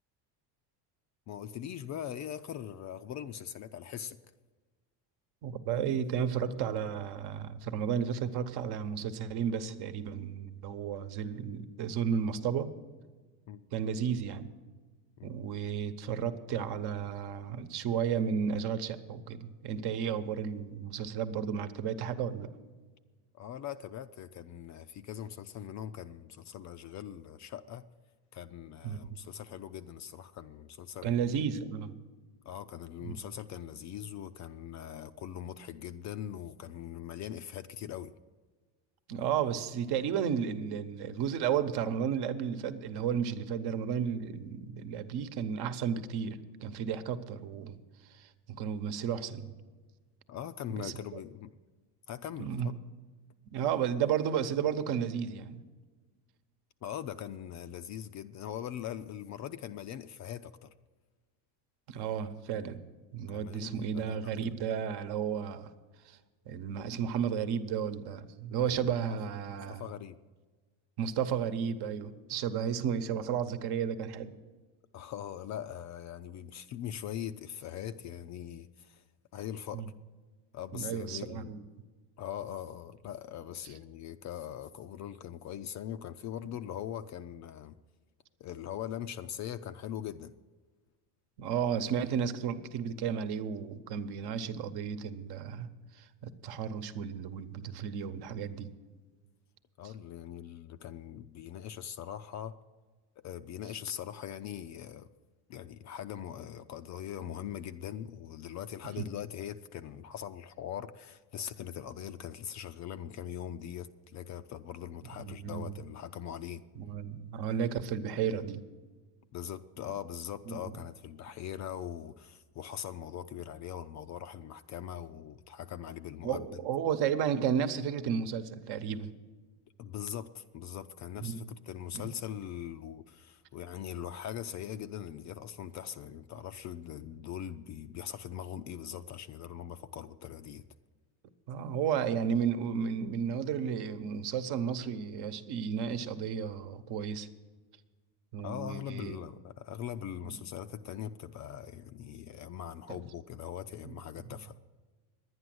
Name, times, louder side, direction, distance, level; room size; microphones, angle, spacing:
voice 1, 1.3-4.2 13.5-13.7 15.2-15.3 23.3-27.8 28.3-31.2 32.4-38.1 50.3-51.5 52.1-52.8 56.8-60.7 63.3-64.3 68.6-68.8 69.1-69.2 69.7-70.2 74.9-79.0 79.3-79.9 80.5-81.5 82.2-87.7 88.4-90.3 99.8-102.6 103.2-105.1 105.5-116.6 119.3-126.5 129.8-140.6 148.4-154.6, left 10 dB, 40° left, 0.4 m, -41 dB
voice 2, 5.4-12.7 13.7-14.5 15.2-22.5 28.8-29.2 31.0-31.9 33.0-33.1 39.1-47.8 48.1-49.5 50.8-51.2 52.4-52.7 53.5-55.6 61.9-62.8 63.1-65.7 66.0-66.2 66.5-69.8 71.0-74.3 79.7-79.9 80.7-81.6 83.6-83.7 91.4-95.7 96.0-98.7 99.8-99.9 109.0-109.1 115.2-115.8 116.7-118.6 120.5-120.7 126.2-129.1 131.2-131.5 131.9-132.1 141.5-147.3 148.3-149.2 150.2-150.3 152.9-153.0 153.8-154.3, right 8 dB, 55° right, 1.1 m, -33 dB
11.0 x 9.6 x 7.7 m
cardioid pair, 125°, 46 cm